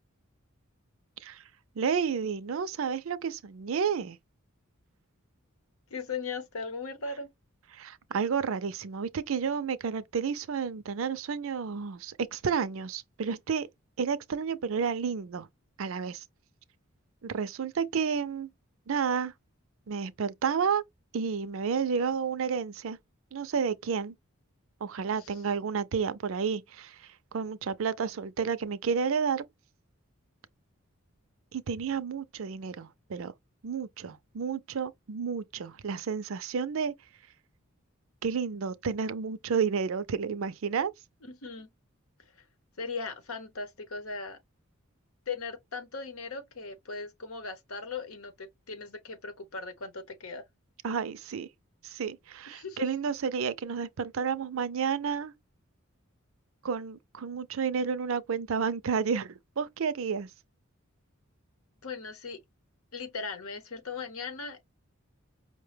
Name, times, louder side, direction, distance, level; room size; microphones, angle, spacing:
voice 1, 1.8-4.2 7.7-13.7 14.0-15.5 15.8-16.2 17.2-18.5 18.9-19.3 19.9-20.8 21.1-23.0 23.3-24.1 24.8-27.0 27.3-29.4 31.5-33.3 33.6-36.9 38.2-40.9 50.8-51.5 51.8-55.3 56.6-60.3, right 6 dB, 70° right, 0.5 m, -31 dB
voice 2, 5.9-7.3 25.2-25.3 41.3-41.7 42.3-42.4 42.8-44.4 45.3-50.4 52.5-52.9 61.8-62.4 62.9-64.6, left 4 dB, 90° left, 0.9 m, -38 dB
5.3 x 2.1 x 3.2 m
head